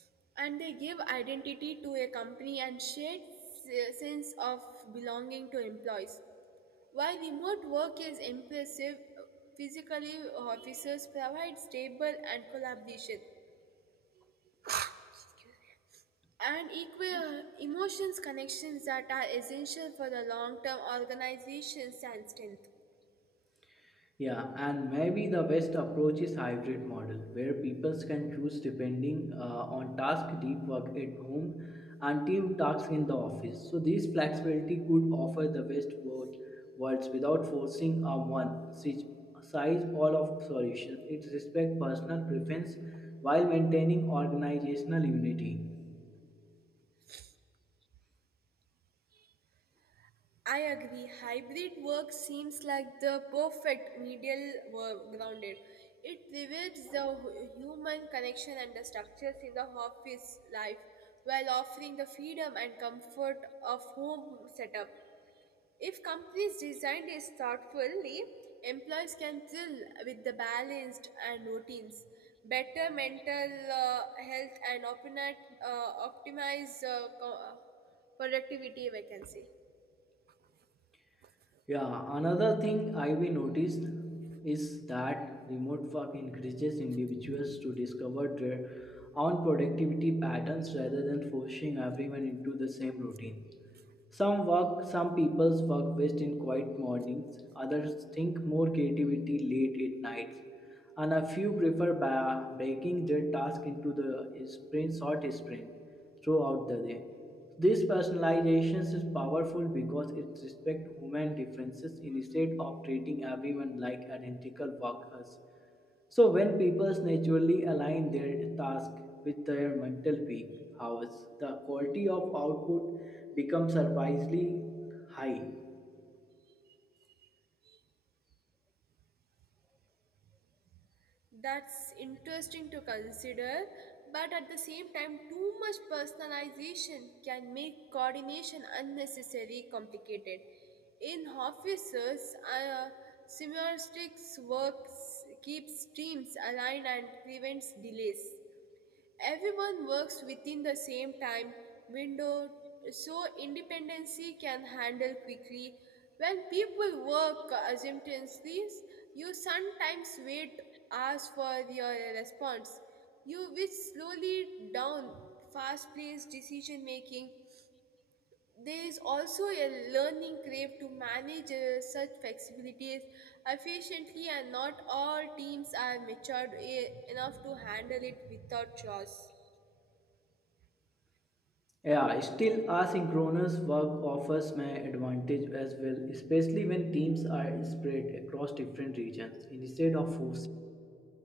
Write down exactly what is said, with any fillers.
and they give identity to a company and shared s- sense of belonging to employees. While remote work is impressive, physically officers provide stable and collaboration and equal emotions connections that are essential for the long-term organizations and strength. Yeah, and maybe the best approach is hybrid model where people can choose depending uh, on task, deep work at home, and team tasks in the office. So this flexibility could offer the best both worlds without forcing a one si- size all of solution. It respects personal preference while maintaining organizational unity. I agree. Hybrid work seems like the perfect middle work grounded. It reveals the hu- human connection and the structures in the office life while offering the freedom and comfort of home setup. If companies design is thoughtfully, employees can thrill with the balanced and routines, better mental uh, health and optimize, uh, optimize uh, co- uh, productivity vacancy. Yeah, another thing I will noticed is that remote work encourages individuals to discover their own productivity patterns rather than forcing everyone into the same routine. Some work, some people's work best in quiet mornings, others think more creativity late at nights, and a few prefer ba- breaking their task into the sprint, short sprint throughout the day. This personalization is powerful because it respects human differences instead of treating everyone like identical workers. So when people naturally align their task with their mental peak hours, the quality of output becomes surprisingly high. That's interesting to consider, but at the same time, too much personalization can make coordination unnecessarily complicated. In offices, uh, semiotics works keeps teams aligned and prevents delays. Everyone works within the same time window, so independency can handle quickly. When people work asynchronously, you sometimes wait hours for your response. You which slowly down fast-paced decision making. There is also a learning crave to manage uh, such flexibilities efficiently, and not all teams are matured e- enough to handle it without chores. Yeah, still asynchronous work offers my advantage as well, especially when teams are spread across different regions instead of forcing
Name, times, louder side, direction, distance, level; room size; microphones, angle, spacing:
voice 1, 0.4-3.2 3.6-6.2 6.9-9.3 9.6-13.2 14.6-15.2 15.6-15.7 16.4-22.6 47.1-47.3 50.4-60.8 61.3-64.9 65.8-68.3 68.6-71.9 72.4-77.6 78.2-79.5 87.2-87.4 127.7-127.8 131.3-140.4 141.0-144.8 145.2-145.6 145.9-148.2 149.2-151.5 151.9-152.5 152.8-155.7 156.2-160.5 160.9-162.7 163.3-165.2 165.5-167.3 168.6-179.3, right 8 dB, 50° right, 0.8 m, -38 dB
voice 2, 24.2-36.4 36.8-39.1 39.5-45.7 56.9-57.1 81.7-93.5 94.1-100.3 101.0-105.7 106.2-107.1 107.6-115.3 116.1-120.5 120.8-123.0 123.3-124.8 125.1-125.6 181.8-190.5, equal, ahead, 1.3 m, -32 dB
29.5 x 20.0 x 7.4 m
cardioid pair, 90°, 20 cm